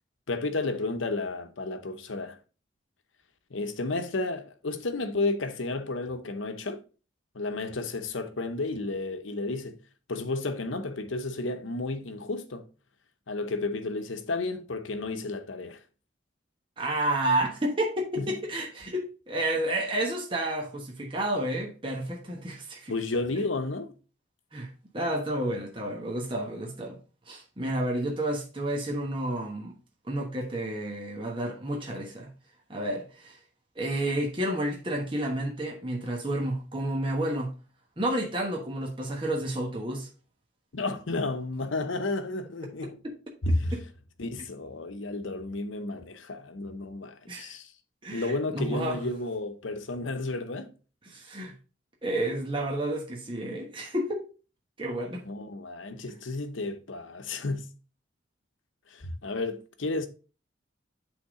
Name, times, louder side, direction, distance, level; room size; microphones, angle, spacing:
voice 1, 0.3-2.4 3.5-6.8 7.3-9.8 10.1-12.7 13.3-15.8 18.2-18.4 22.9-23.9 40.7-43.0 43.4-43.7 44.2-47.7 48.1-50.7 55.2-57.7 58.9-60.1, left 2 dB, 85° left, 0.8 m, -32 dB
voice 2, 16.8-22.9 24.5-27.0 27.3-29.7 30.1-32.3 32.7-33.4 33.8-37.6 38.0-40.1 43.7-43.8 47.3-47.5 48.0-49.1 51.0-51.5 52.0-54.2 54.8-55.2, right 1 dB, 25° right, 1.2 m, -30 dB
8.4 x 3.7 x 3.6 m
head